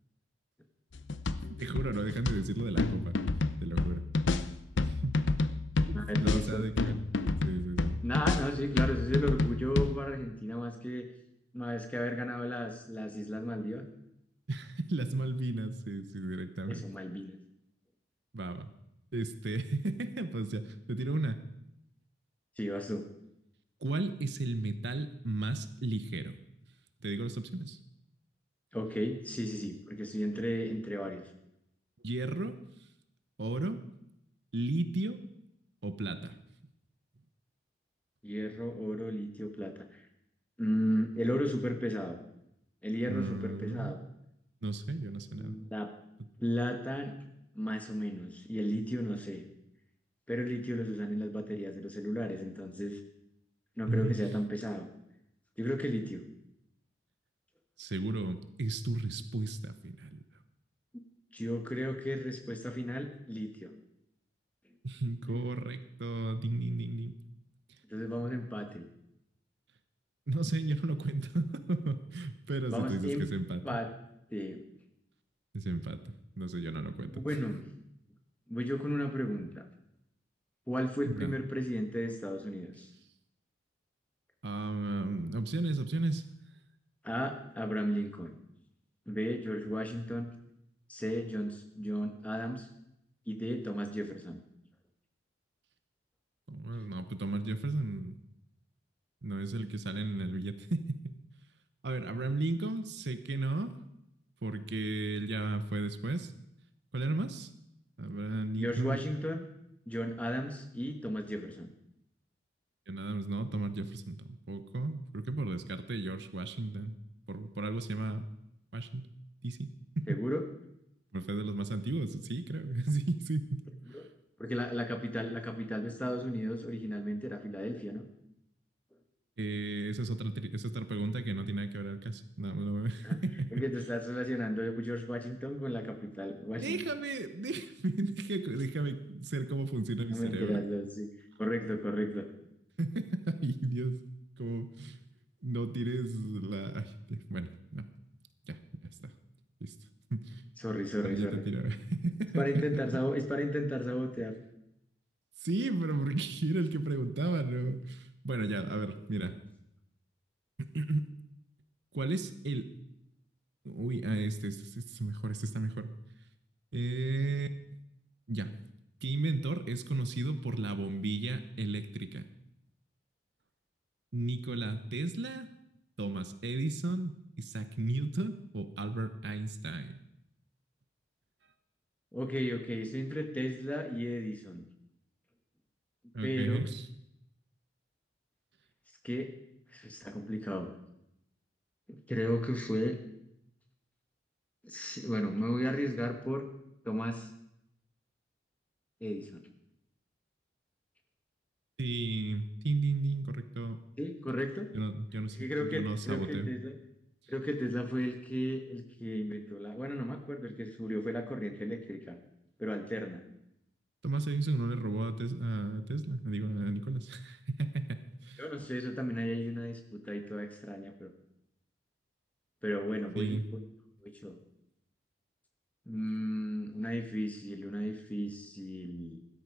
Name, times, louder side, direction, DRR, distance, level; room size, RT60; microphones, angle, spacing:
sound 1, 0.9-9.9, left 3 dB, 80° left, 0.7 m, -30 dB
voice 1, 1.4-3.2 3.6-4.0 4.8-5.2 5.9-7.0 7.4-8.0 14.5-16.8 18.3-18.7 19.1-21.4 23.8-26.4 27.0-27.8 32.0-32.6 33.4-33.8 34.5-35.2 35.8-36.4 43.1-44.0 44.6-45.6 53.9-54.2 57.8-60.2 64.8-67.2 70.3-73.8 75.5-77.2 81.1-81.4 84.4-86.2 96.5-98.1 99.2-101.2 101.8-103.8 104.4-106.3 106.9-107.5 108.0-109.0 112.9-116.9 117.3-118.3 118.7-119.1 119.4-119.7 120.0-120.2 121.1-124.1 129.4-133.7 136.6-140.6 142.8-144.1 144.4-145.0 145.4-147.9 148.5-149.1 149.6-149.7 150.1-150.4 151.0-152.6 155.4-159.4 160.6-161.1 161.9-162.7 163.6-165.9 166.7-167.6 168.3-168.5 169.0-172.3 174.1-175.5 176.0-180.0 186.1-186.9 201.8-203.8 204.7-206.5 214.0-218.4 223.2-223.4, right 2 dB, 65° right, 11 dB, 0.9 m, -34 dB
voice 2, 5.9-6.7 8.0-11.0 11.5-13.8 16.7-17.3 22.6-23.0 28.7-31.2 38.2-40.0 40.6-42.2 42.8-44.0 45.3-45.9 46.4-47.1 47.5-49.4 50.3-53.0 53.8-54.9 55.6-56.2 61.3-63.7 67.9-68.9 72.7-73.3 73.6-73.9 74.3-74.6 77.0-77.6 78.5-79.6 80.7-82.9 87.0-88.3 89.1-90.3 90.9-92.7 93.3-94.4 108.6-109.5 109.9-111.7 120.1-120.4 123.9-124.0 124.4-128.0 133.0-133.1 133.5-136.8 140.1-141.1 141.4-142.5 150.6-151.4 152.4-154.3 182.1-184.7 186.2-186.7 189.0-189.3 189.7-190.7 191.9-193.0 194.6-196.4 196.8-197.3 199.0-199.4 204.0-204.7 205.3-206.7 207.3-212.2 212.6-213.2 218.4-221.1 222.6-223.4 224.0-224.4 225.9-229.2, equal, 10° left, 5 dB, 1.4 m, -35 dB
15.5 x 12.5 x 4.8 m, 0.80 s
head